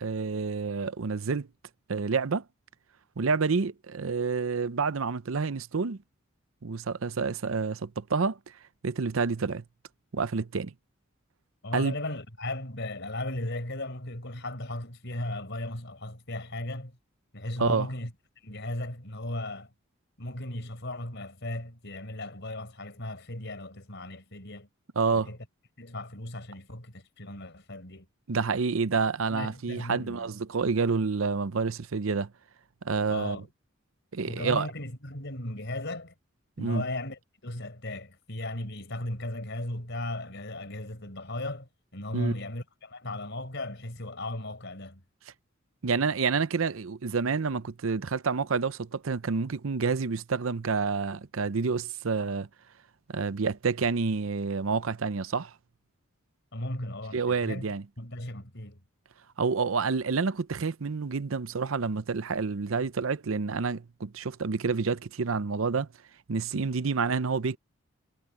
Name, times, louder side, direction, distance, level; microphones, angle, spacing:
voice 1, 0.0-1.5 1.9-2.4 3.2-6.0 6.6-8.4 8.8-9.6 10.1-10.7 11.7-11.9 17.6-17.9 25.0-25.3 28.3-32.3 32.8-33.4 34.1-34.7 36.6-36.8 42.1-42.3 45.8-52.5 53.1-55.5 57.1-57.8 59.4-65.9 66.3-67.6, right 4 dB, 70° right, 0.7 m, -28 dB
voice 2, 11.6-17.0 17.3-18.1 18.4-19.7 20.2-24.7 25.2-25.4 25.8-28.1 29.3-30.3 33.1-33.5 34.2-36.1 36.6-45.0 56.5-57.7 58.0-58.8, left 1 dB, 55° left, 4.9 m, -36 dB
head